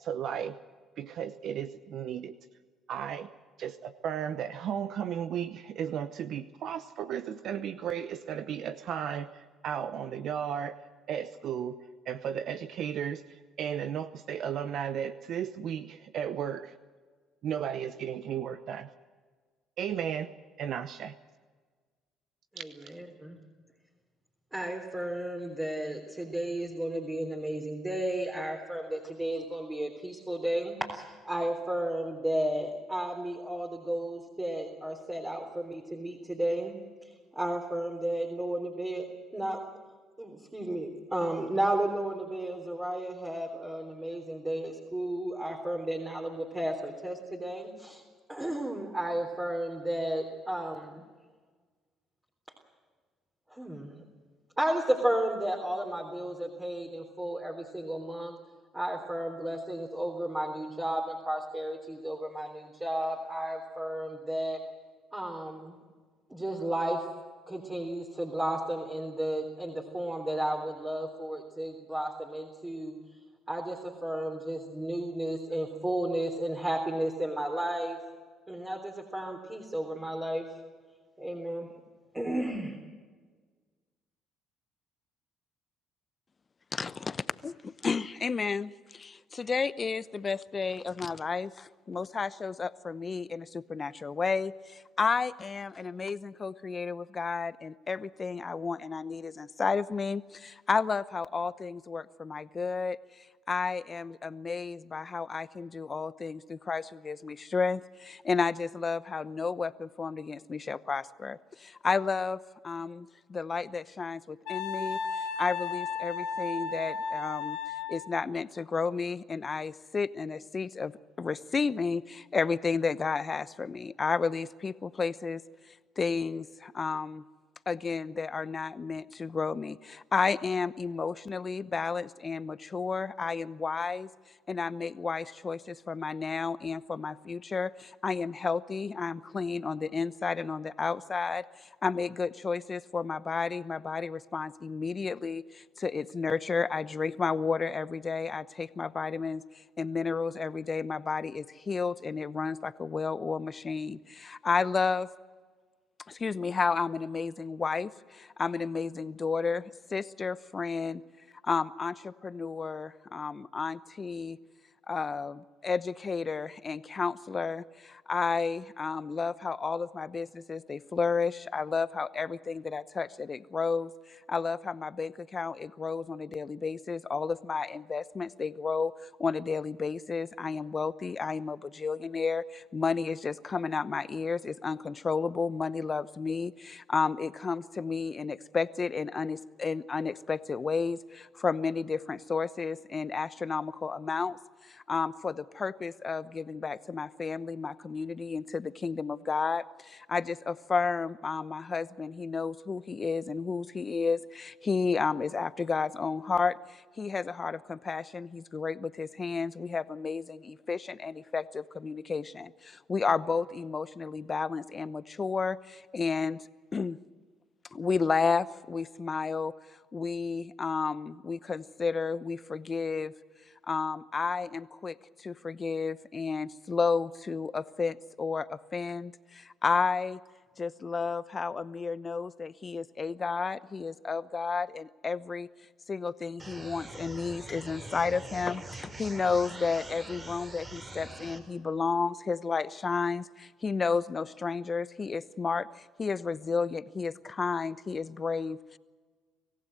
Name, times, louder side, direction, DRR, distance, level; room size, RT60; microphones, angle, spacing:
voice 1, 0.0-0.6 1.0-2.4 2.9-3.3 3.6-10.8 11.1-11.8 12.0-16.7 17.4-18.9 19.8-20.3 20.6-21.1 22.6-22.7, right 8 dB, 65° right, 12 dB, 0.8 m, -34 dB
voice 2, 22.5-23.4 24.5-36.8 37.4-39.6 40.2-48.0 48.3-51.0 53.5-54.0 54.6-58.4 58.7-64.6 65.1-65.8 66.3-67.0 67.5-73.0 73.5-78.0 78.5-80.5 81.2-81.7 82.1-82.8, right 1 dB, 15° right, 1 dB, 3.7 m, -33 dB
voice 3, 86.7-117.6 117.9-120.9 121.2-125.4 126.0-127.2 127.7-134.1 134.5-155.1 156.1-161.0 161.4-164.4 164.9-194.4 194.6-216.4 216.7-217.0 217.7-219.5 219.9-223.1 223.7-230.2 230.6-235.5 235.9-248.8, left 5 dB, 35° left, 16 dB, 0.8 m, -32 dB
Wind instrument woodwind instrument, 114.5-118.1, left 5 dB, 75° left, 1.8 m, -34 dB
sound 1, 236.4-241.4, right 2 dB, 30° right, 4.0 m, -44 dB
25.0 x 15.5 x 7.9 m, 1.5 s
supercardioid pair, 70°, 0 cm